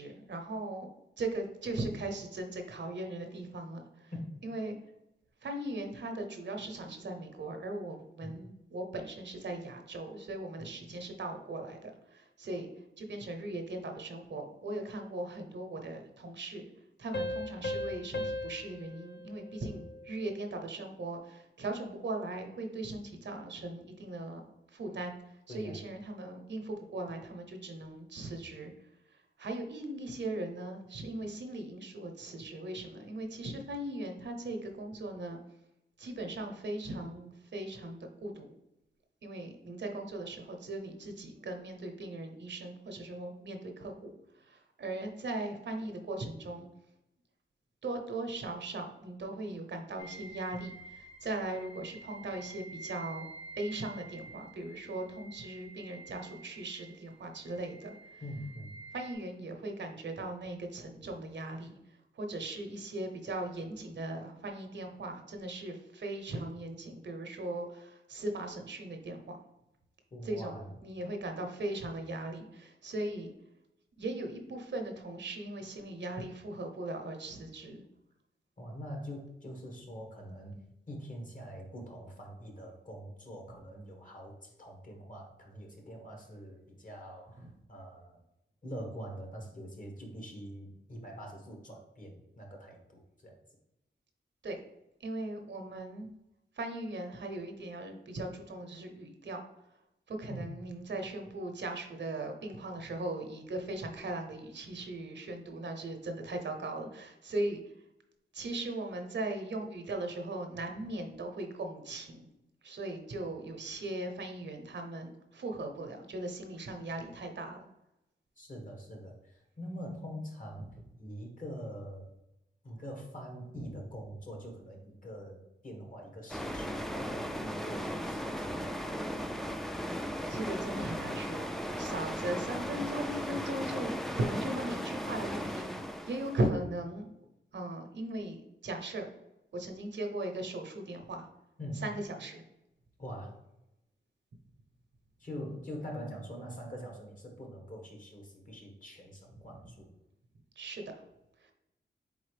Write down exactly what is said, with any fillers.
然后这个就是开始真正考验人的地方了，因为翻译员他的主要市场是在美国，而我们我本身是在亚洲，所以我们的时间是倒过来的，所以就变成日夜颠倒的生活。我有看过很多我的同事，他们通常是为身体不适的原因，因为毕竟日夜颠倒的生活调整不过来，会对身体造成一定的负担，所以有些人他们应付不过来，他们就只能辞职。还有一一些人呢，是因为心理因素而辞职。为什么？因为其实翻译员他这个工作呢，基本上非常非常的孤独，因为您在工作的时候，只有你自己跟面对病人、医生，或者说面对客户。而在翻译的过程中，多多少少你都会有感到一些压力。再来，如果是碰到一些比较悲伤的电话，比如说通知病人家属去世的电话之类的，翻译员也会感觉到那个沉重的压力，或者是一些比较严谨的翻译电话，真的是非常严谨，比如说司法审讯的电话，这种你也会感到非常的压力。所以也有一部分的同事因为心理压力负荷不了而辞职。哦，那就就是说，可能一天下来，不同翻译的工作可能有好几通电话，可能有些电话是比较呃乐观的，但是有些就必须一百八十度转变那个态度，这样子。对，因为我们翻译员还有一点要比较注重的就是语调，不可能您在宣布家属的病况的时候，以一个非常开朗的语气去宣读，那是真的太糟糕了。所以其实我们在用语调的时候，难免都会共情，所以就有些翻译员他们负荷不了，觉得心理上压力太大了。是的，是的。那么通常一个一个翻译的工作，就可能一个电话，一个视频。这个经常来说，少则三分钟，一分钟就可能就那么一句话的问题，也有可能。嗯，因为假设我曾经接过一个手术电话，嗯，三个小时，哇，就就代表讲说那三个小时你是不能够去休息，必须全神贯注。是的。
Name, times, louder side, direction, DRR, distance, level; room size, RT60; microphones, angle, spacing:
voice 1, 0.0-4.1 4.4-4.8 5.4-12.7 13.0-16.7 17.0-28.7 29.1-35.4 36.0-38.5 39.2-46.7 47.8-53.3 53.6-58.2 58.9-69.4 70.2-73.3 74.0-77.8 87.4-87.5 94.4-94.6 95.0-96.1 96.5-99.5 100.1-107.6 108.3-112.3 112.6-117.7 130.3-131.5 131.8-133.9 134.2-135.7 136.0-137.1 137.5-139.1 139.5-141.3 141.8-142.4 149.5-149.6 150.6-150.9 151.4-151.5, right 2 dB, 70° right, 4 dB, 0.8 m, -39 dB
Piano, 17.1-20.4, left 1 dB, 60° left, 0.6 m, -38 dB
voice 2, 25.5-25.8 58.2-58.8 70.1-70.7 78.6-80.5 80.9-88.2 88.6-93.4 100.3-100.6 118.4-120.6 121.0-122.1 122.6-128.7 141.6-141.9 143.0-143.4 145.2-149.9, equal, 45° left, 2 dB, 1.3 m, -44 dB
sound 1, 50.0-59.1, right 2 dB, 80° left, 1.3 m, -50 dB
sound 2, 126.3-136.5, equal, ahead, 0.4 m, -37 dB
4.0 x 3.9 x 3.2 m, 0.89 s
cardioid pair, 70°, 19 cm